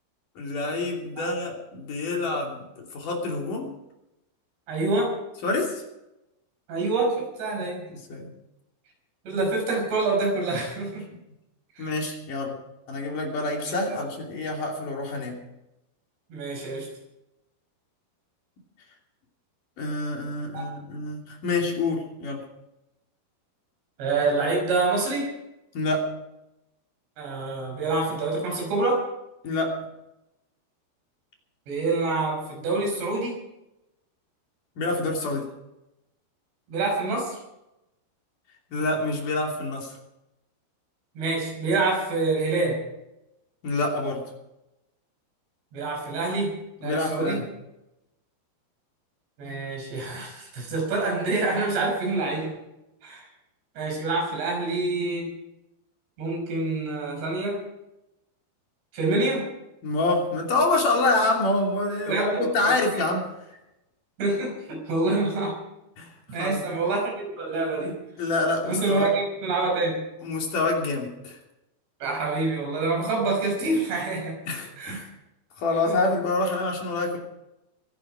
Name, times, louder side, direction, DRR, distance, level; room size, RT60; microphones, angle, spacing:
voice 1, 0.4-3.7 5.4-5.8 7.9-8.3 11.8-12.6 12.9-15.4 19.8-22.4 25.7-26.1 29.4-29.7 34.8-35.5 38.7-39.9 43.6-44.2 46.8-47.4 59.8-63.3 66.0-66.1 66.4-66.6 68.2-69.1 70.2-71.4 74.5-75.0 75.6-77.2, left 2 dB, 55° left, 0 dB, 4.3 m, -27 dB
voice 2, 4.7-5.2 6.7-7.9 9.3-11.1 11.8-11.9 13.7-14.0 16.3-16.9 20.5-20.7 24.0-25.3 27.2-29.0 31.7-33.4 36.7-37.4 41.2-42.8 45.7-47.4 49.4-52.6 53.0-53.3 53.8-55.3 56.2-57.6 58.9-59.5 62.1-63.1 64.2-65.6 66.3-67.9 68.7-70.0 72.0-74.4 74.8-75.0 75.9-76.0, right 3 dB, 85° right, 1 dB, 7.8 m, -26 dB
24.0 x 11.0 x 5.0 m, 0.91 s
omnidirectional pair, 4.8 m